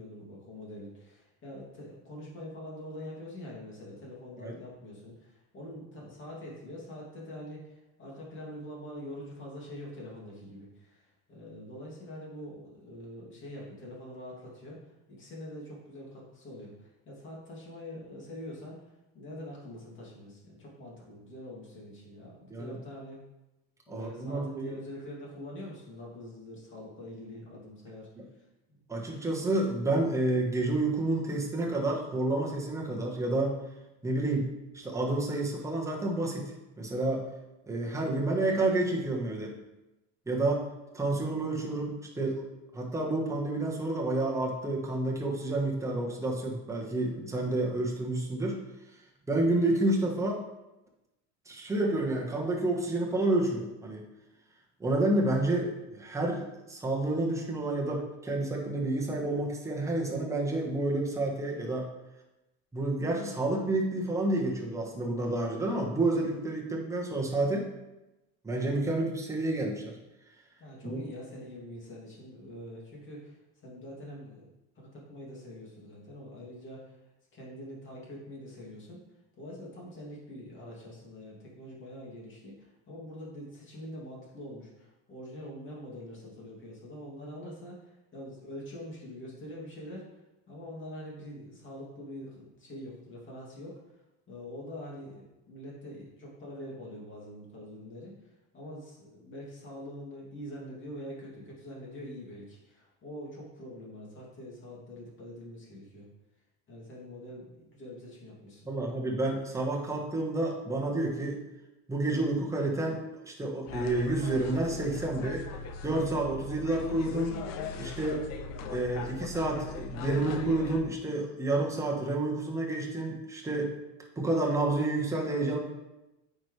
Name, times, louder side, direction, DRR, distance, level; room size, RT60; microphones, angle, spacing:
voice 1, 0.0-23.2 23.9-28.8 70.6-74.5 74.7-77.0 77.3-79.0 79.4-93.8 94.3-106.1 106.7-108.8, left 1 dB, 35° left, -4 dB, 2.7 m, -44 dB
voice 2, 23.9-24.7 28.9-33.6 34.0-34.5 34.7-37.2 37.7-39.5 40.3-40.6 40.9-42.4 42.7-48.6 49.3-50.4 51.5-54.1 54.8-61.9 62.7-67.7 68.4-70.0 70.8-71.0 108.7-111.4 111.9-115.4 115.8-117.4 117.8-118.2 118.7-123.7 124.2-125.6, right 2 dB, 10° right, -2 dB, 1.3 m, -29 dB
sound 1, 113.7-120.8, left 4 dB, 55° left, 0.7 m, -39 dB
8.8 x 5.0 x 3.3 m, 0.98 s
cardioid pair, 135°, 33 cm